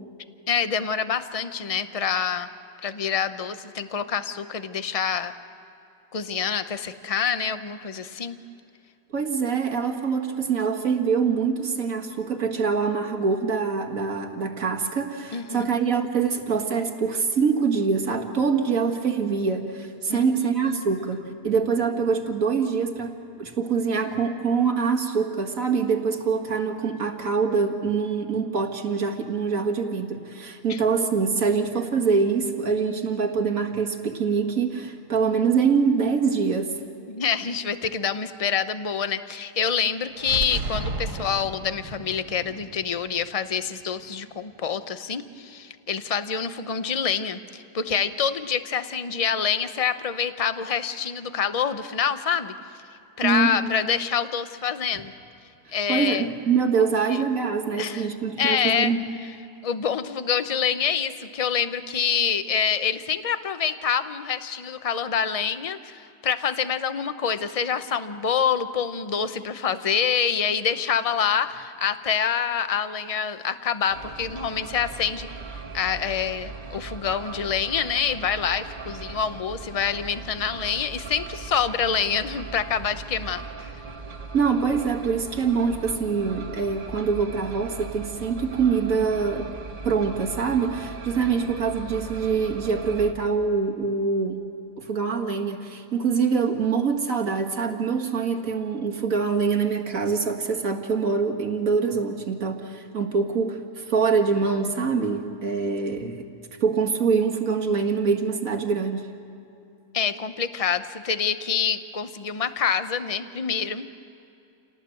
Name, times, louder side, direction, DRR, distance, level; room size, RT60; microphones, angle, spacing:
voice 1, 0.5-2.5 2.8-5.3 6.1-8.4 15.3-15.9 20.1-20.2 20.6-21.0 30.7-30.8 37.1-52.5 53.2-55.1 55.7-56.3 57.1-57.2 57.8-58.1 58.4-58.9 59.6-83.7 109.9-113.9, left 7 dB, 40° left, 11 dB, 0.5 m, -26 dB
voice 2, 9.1-36.8 53.2-53.7 55.9-59.0 84.3-89.5 89.8-94.5 94.8-106.2 106.6-109.1, right 5 dB, 55° right, 4 dB, 2.1 m, -24 dB
sound 1, 40.1-44.0, right 3 dB, 80° right, 2.4 m, -34 dB
sound 2, 73.9-93.1, right 4 dB, 35° right, 1.4 m, -39 dB
28.5 x 18.5 x 7.8 m, 2.7 s
omnidirectional pair, 1.7 m